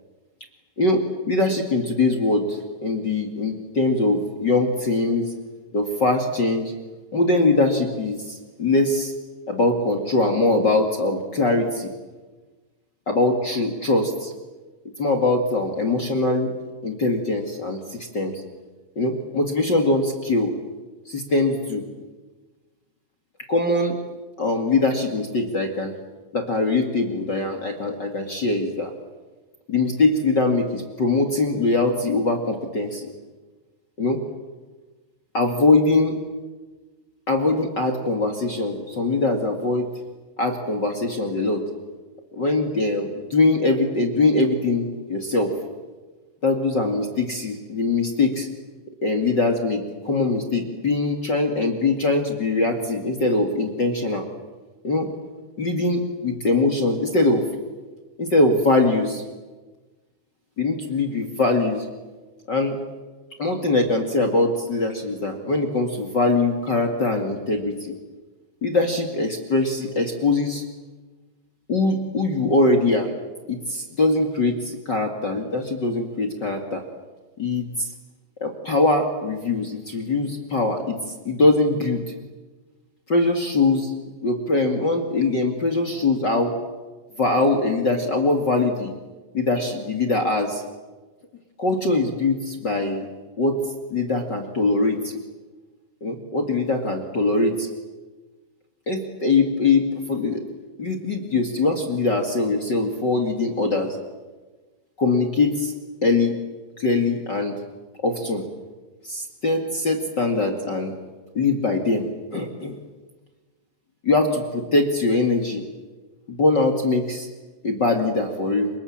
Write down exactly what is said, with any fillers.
You know, leadership in today's world, in the in terms of young teams, the fast change, modern leadership is less about control and more about um, clarity, about tru- trust. It's more about um, emotional intelligence and systems. You know, motivation don't scale, systems do. Common um, leadership mistakes that I can that are relatable that I, I can I can share is that the mistakes leader make is promoting loyalty over competency. You know, avoiding avoiding hard conversations. Some leaders avoid hard conversations a lot. When they're doing everything doing everything yourself, that those are mistakes. The mistakes um, leaders make, common mistake, being trying and being trying to be reactive instead of intentional. You know, leading with emotions instead of instead of values. They need to lead with values. And one thing I can say about leadership is that when it comes to value, character, and integrity, leadership express, exposes who, who you already are. It doesn't create character. Leadership doesn't create character. It uh, power reveals. It reveals power. It's, it doesn't build. Pressure shows your pre- one, um, pressure shows how, how a leadership, how what value the leadership the leader has. Culture is built by what leader can tolerate. You know, what a leader can tolerate. If a, a, for the, lead, lead your, you want to lead yourself yourself before leading others. Communicate early, clearly, and often. Set, set standards and live by them. You have to protect your energy. Burnout makes a bad leader for you.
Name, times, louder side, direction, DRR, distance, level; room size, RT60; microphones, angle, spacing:
voice 1, 0.8-5.3 5.7-6.7 7.1-9.1 9.5-11.9 13.0-14.3 15.0-16.5 16.8-18.4 18.9-20.5 21.0-21.8 23.5-24.0 24.4-25.9 26.3-28.9 29.7-33.1 34.0-34.2 35.3-36.2 37.3-39.9 40.4-41.6 42.3-45.5 46.4-48.5 49.0-54.2 54.8-55.1 55.6-57.4 58.2-59.2 60.6-61.8 62.5-62.8 63.4-67.9 68.6-70.6 71.7-73.1 73.5-76.8 77.4-77.9 78.4-81.0 81.2-82.0 83.1-83.9 84.2-86.5 87.2-88.9 89.3-90.6 91.6-93.0 93.4-93.6 93.9-95.1 96.0-97.7 98.8-100.4 100.8-104.0 105.0-105.7 106.0-106.4 106.8-107.5 108.0-108.4 109.0-110.9 111.3-112.7 114.0-115.6 116.3-117.3 117.6-118.7, left 2 dB, 40° left, 5 dB, 1.7 m, -22 dB
30.0 x 26.0 x 7.4 m, 1.3 s
omnidirectional pair, 5.2 m